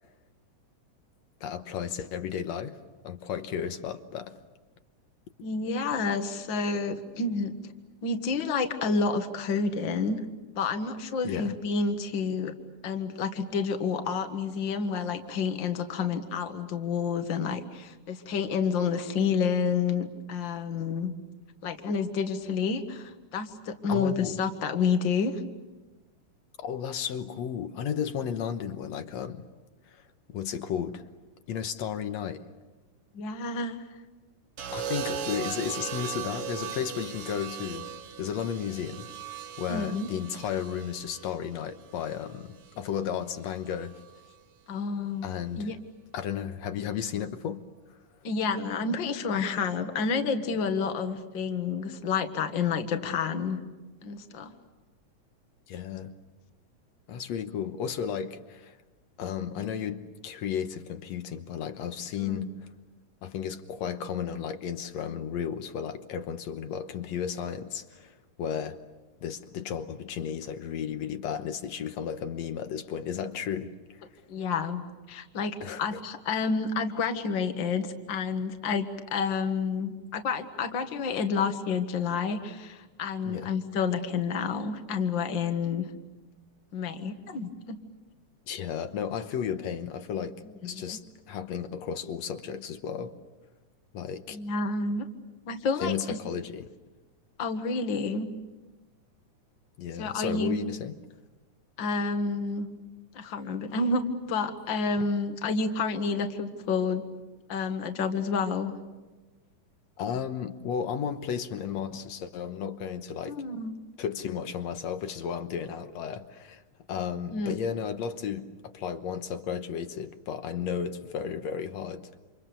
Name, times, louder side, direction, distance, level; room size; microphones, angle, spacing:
voice 1, 1.4-2.8 3.0-4.4 11.2-11.5 23.9-24.4 26.6-29.5 29.9-31.0 31.5-32.5 34.7-37.9 38.2-39.1 39.6-43.9 45.2-45.7 46.1-47.7 55.7-56.2 57.1-58.8 59.2-62.7 63.2-68.8 69.2-74.2 75.6-76.0 76.3-76.5 83.2-83.5 88.5-93.2 93.9-94.4 95.8-96.7 99.8-100.9 110.0-113.4 114.0-116.6 116.9-122.1, left 8 dB, 65° left, 2.1 m, -34 dB
voice 2, 5.4-7.5 8.0-10.3 10.6-12.5 12.8-21.1 21.6-25.4 33.1-33.8 39.7-40.1 44.7-45.3 45.6-45.8 48.2-53.6 54.0-54.5 62.2-62.5 74.3-74.8 75.1-85.9 86.7-87.8 90.6-90.8 94.3-95.1 95.5-96.2 97.4-98.3 100.0-100.6 101.8-102.7 103.1-107.0 107.5-108.8 113.3-113.7 117.3-117.6, left 5 dB, 45° left, 2.0 m, -29 dB
sound 1, 34.6-42.7 44.0-44.3, right 8 dB, 55° right, 1.7 m, -38 dB
29.5 x 27.0 x 6.9 m
omnidirectional pair, 3.6 m